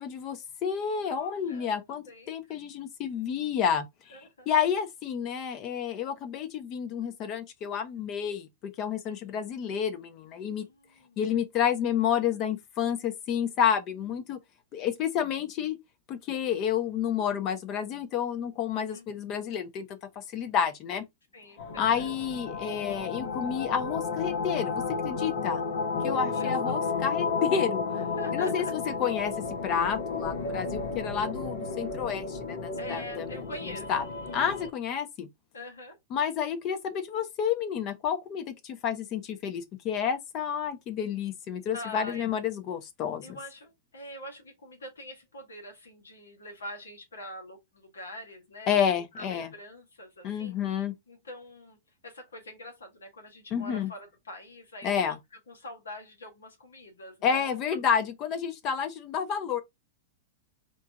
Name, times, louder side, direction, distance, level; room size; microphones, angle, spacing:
voice 1, 0.0-3.9 4.5-10.6 11.2-14.4 14.7-15.8 16.1-19.9 20.2-21.0 21.8-25.6 26.0-33.3 33.9-34.0 34.3-35.3 36.1-43.4 48.7-49.5 50.2-50.9 53.5-53.9 54.8-55.2 57.2-59.6, left 8 dB, 40° left, 0.9 m, -30 dB
voice 2, 1.0-2.4 4.1-4.5 9.1-9.4 10.6-11.2 18.9-19.1 21.3-22.1 26.0-26.8 28.0-29.0 30.4-30.6 32.8-34.5 35.5-36.0 41.7-42.3 43.2-50.6 51.1-51.8 52.0-55.1 55.5-57.4, left 1 dB, 90° left, 1.7 m, -45 dB
sound 1, 21.6-34.7, left 4 dB, 70° left, 1.2 m, -32 dB
3.9 x 2.7 x 3.6 m
hypercardioid pair, 110°, 0 cm